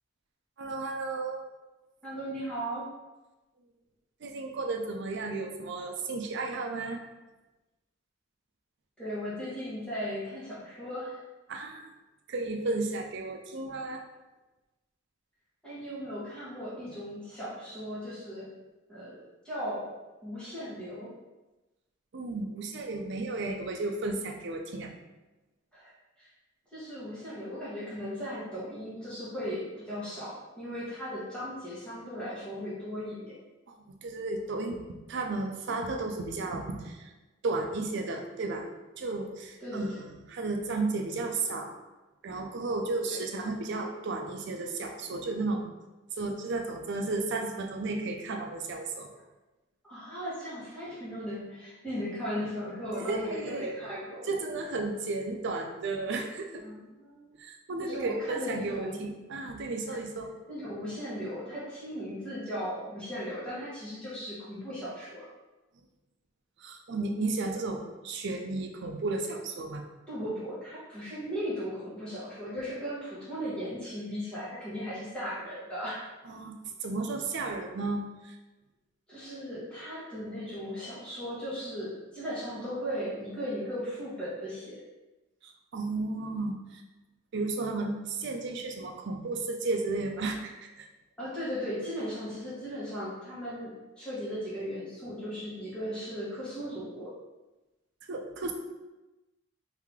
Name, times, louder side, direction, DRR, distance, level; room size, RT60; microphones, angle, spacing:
voice 1, 0.6-1.4 4.2-7.0 11.5-11.9 12.3-14.0 22.1-24.9 33.7-33.8 34.0-34.8 35.1-37.1 37.4-38.7 39.0-41.7 42.2-45.6 46.2-49.1 53.0-53.8 54.3-56.6 57.4-60.3 66.6-69.8 76.2-76.6 76.8-78.4 85.4-86.8 87.3-90.9 98.1-98.5, right 3 dB, 60° right, 3 dB, 0.5 m, -33 dB
voice 2, 2.0-2.9 9.0-11.2 15.6-18.5 18.9-20.0 20.2-21.1 25.7-25.9 26.7-33.4 39.6-40.0 43.1-43.2 49.8-54.3 56.6-57.3 57.8-59.0 59.9-60.0 60.5-65.3 70.1-76.0 79.1-84.8 91.2-97.1, equal, 5° left, -10 dB, 1.3 m, -37 dB
3.2 x 2.7 x 3.6 m, 1.1 s
head